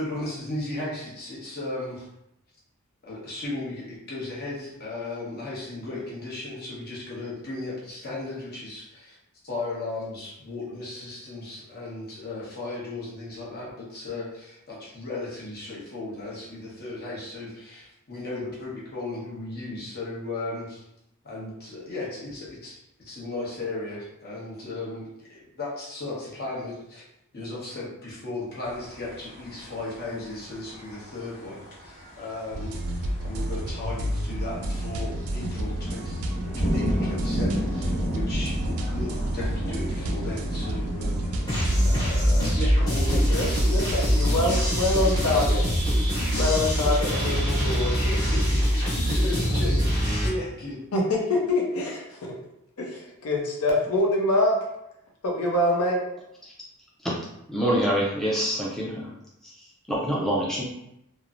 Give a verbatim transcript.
When this is an easy hex, it's, it's um, assuming it goes ahead, um, the house is in great condition, so we just got to bring it up to standard, which is fire alarms, water mist systems, and uh, fire doors and things like that. But uh, that's relatively straightforward now. This will be the third house, so we know the perfect one who we use. So um, and uh, yeah, it's, it's it's it's a nice area, and um, that's so that's the plan. As I've said before, the plan is to get to at least five houses, so this will be the third one. Um, and we've got a target to do that for April twenty-seven, which we'll definitely do it before then. So, uh, yeah, you're well, well on target. Well on target moving forward. Good stuff. Morning, Mark. Hope you're well, mate. Morning, Harry. Yes, thank you. Not not long actually.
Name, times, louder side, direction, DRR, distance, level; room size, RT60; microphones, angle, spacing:
voice 1, 0.0-2.1 3.0-9.2 9.4-20.8 21.2-22.8 23.0-27.0 27.3-36.2 36.6-41.3 41.6-43.7 47.2-47.5 47.9-50.8, left 2 dB, 45° left, -6 dB, 0.9 m, -36 dB
sound 1, 28.6-47.8, equal, 75° left, 1.1 m, -35 dB
sound 2, 32.5-46.8, right 1 dB, 75° right, 0.4 m, -31 dB
sound 3, 41.5-50.3, equal, 15° left, 1.1 m, -24 dB
voice 2, 43.1-45.6 46.4-47.9 50.9-52.3 52.8-54.5 55.2-56.0, left 2 dB, 90° left, -1 dB, 0.6 m, -25 dB
voice 3, 57.5-59.1 59.4-60.6, equal, ahead, -5 dB, 0.4 m, -26 dB
3.0 x 2.1 x 2.4 m, 0.83 s
head